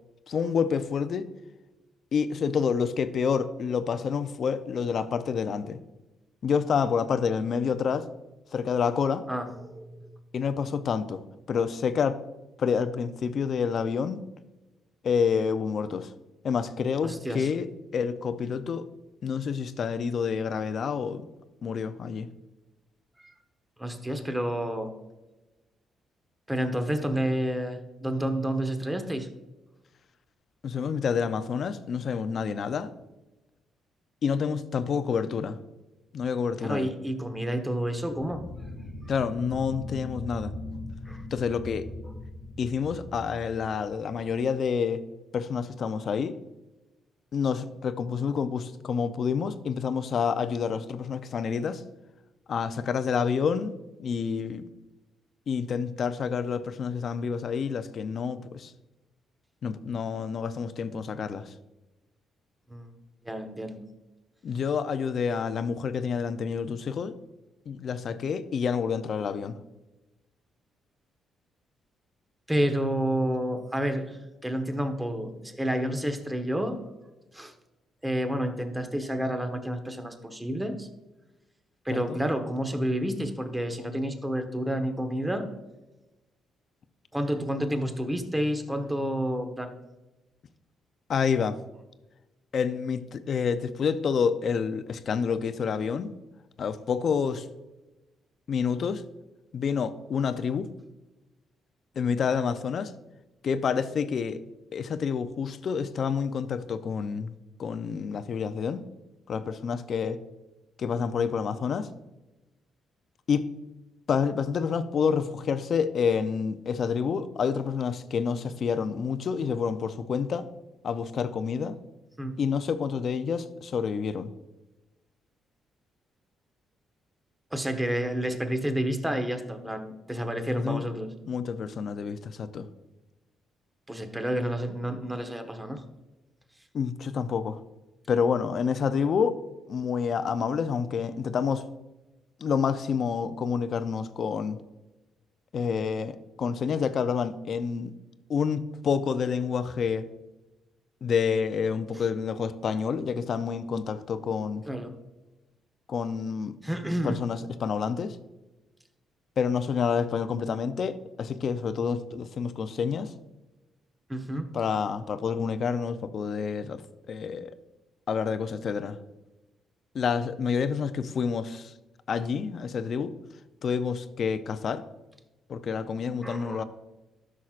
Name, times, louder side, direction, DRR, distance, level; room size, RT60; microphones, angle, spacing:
voice 1, 0.3-1.3 2.1-5.8 6.4-8.1 8.5-9.3 10.3-12.2 12.6-14.2 15.0-16.1 16.4-18.9 19.2-21.2 21.6-22.3 30.6-32.9 34.2-35.6 36.1-36.9 39.1-40.5 41.3-41.9 42.6-45.0 45.3-46.3 47.3-51.8 52.5-53.7 54.0-54.6 55.5-58.7 59.6-61.5 64.4-67.1 67.7-69.6 81.9-82.2 91.1-91.6 92.5-96.1 96.6-97.5 98.5-99.0 99.5-100.7 102.0-102.9 103.4-104.4 104.7-107.3 107.6-108.8 109.3-110.2 110.8-111.9 113.3-113.4 114.1-120.5 120.8-121.8 122.4-124.3 130.5-130.8 131.3-132.7 136.7-137.6 138.1-139.4 139.7-141.6 142.4-144.6 145.5-147.9 148.3-150.1 151.0-154.6 155.9-156.5 157.0-158.2 159.4-163.1 164.5-166.8 167.1-167.5 168.1-169.0 169.9-171.7 172.1-173.1 173.6-174.8 175.5-176.6, left 6 dB, 55° left, 12 dB, 0.6 m, -28 dB
voice 2, 9.3-10.1 17.0-17.5 23.2-23.4 23.8-24.9 26.5-29.3 36.6-38.4 41.1-41.2 62.7-62.9 63.2-63.8 72.5-76.8 77.3-77.5 78.0-80.9 81.8-85.5 87.1-89.7 122.2-122.4 127.5-131.1 133.9-135.8 154.7-154.9 156.6-157.2 164.1-164.5 176.2-176.6, equal, 10° right, 7 dB, 1.2 m, -30 dB
sound 1, 38.0-44.4, left 2 dB, 70° left, 1.1 m, -40 dB
13.0 x 6.1 x 2.5 m, 1.1 s
cardioid pair, 90°, 0 cm